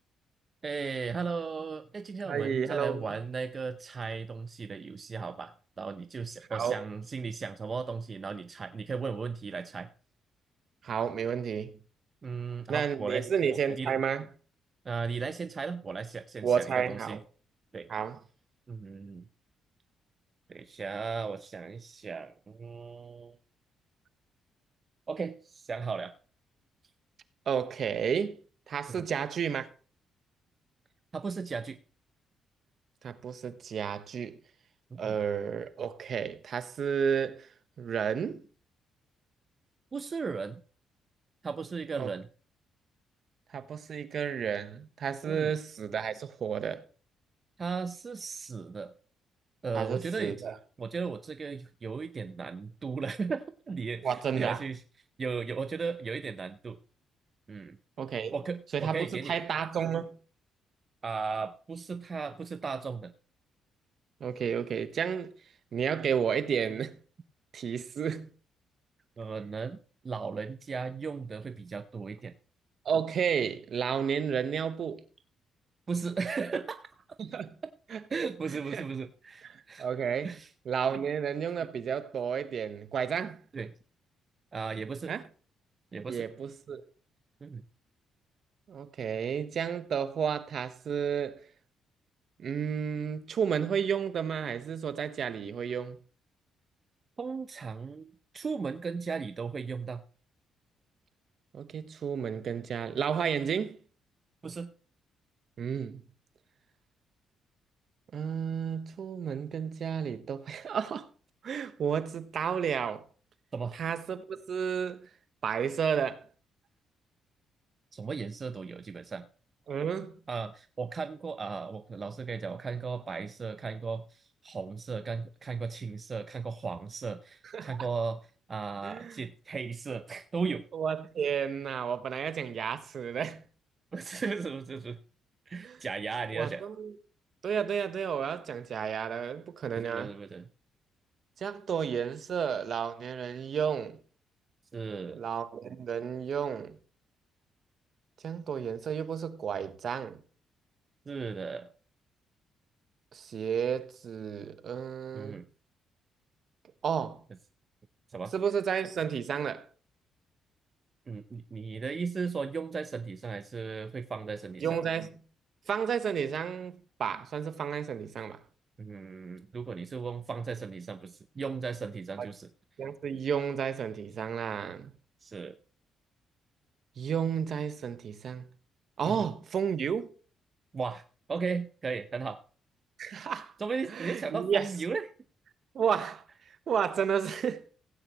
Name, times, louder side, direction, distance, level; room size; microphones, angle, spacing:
voice 1, 0.6-9.9 12.2-14.0 14.8-17.2 17.7-17.9 18.7-19.3 20.5-23.4 25.1-26.1 28.9-29.1 31.1-31.8 34.9-35.2 39.9-40.6 41.4-42.3 45.2-45.5 47.6-48.9 49.6-50.4 50.8-54.8 55.2-56.8 57.5-57.8 58.3-59.3 61.0-63.1 69.2-69.8 70.0-72.3 75.9-77.0 78.1-79.9 80.2-80.5 80.9-81.0 83.5-83.7 84.5-85.1 85.9-86.3 87.4-87.6 97.2-100.0 104.4-104.7 113.5-113.8 117.9-119.3 120.3-128.2 128.5-130.7 133.9-135.0 135.5-136.6 139.7-140.5 144.7-145.2 151.1-151.7 155.1-155.5 158.1-158.3 161.1-164.8 168.8-172.5 175.2-175.6 179.0-179.3 180.7-181.0 181.3-182.4 183.6-185.1, right 5 dB, 40° right, 0.6 m, -36 dB
voice 2, 2.2-3.1 6.5-6.8 10.8-11.7 12.7-14.3 16.4-17.2 17.9-18.2 27.5-28.4 28.7-29.7 33.0-34.4 35.0-37.5 37.8-38.4 42.0-42.1 43.5-46.8 49.7-50.5 54.0-54.6 58.0-58.3 58.7-60.1 64.2-65.3 65.7-67.0 67.5-68.3 72.8-75.0 77.2-77.6 77.9-78.0 78.7-78.8 79.5-80.4 80.6-83.4 85.1-85.2 86.1-86.8 88.7-91.4 92.4-96.0 101.5-103.8 105.6-106.0 108.1-111.1 111.4-113.0 113.7-115.0 115.4-116.2 119.7-120.2 127.5-127.8 128.8-129.2 130.7-133.5 135.6-135.8 136.3-136.9 137.4-140.1 141.4-144.0 145.1-146.8 148.2-150.2 153.1-155.4 156.8-157.2 158.3-159.7 164.6-165.2 165.7-168.4 172.2-172.3 172.8-174.9 177.0-178.4 179.0-180.1 183.0-183.5 183.9-184.7 185.7-186.2 186.7-187.6, right 7 dB, 55° right, 1.0 m, -32 dB
16.5 x 9.0 x 3.0 m
cardioid pair, 90°, 0 cm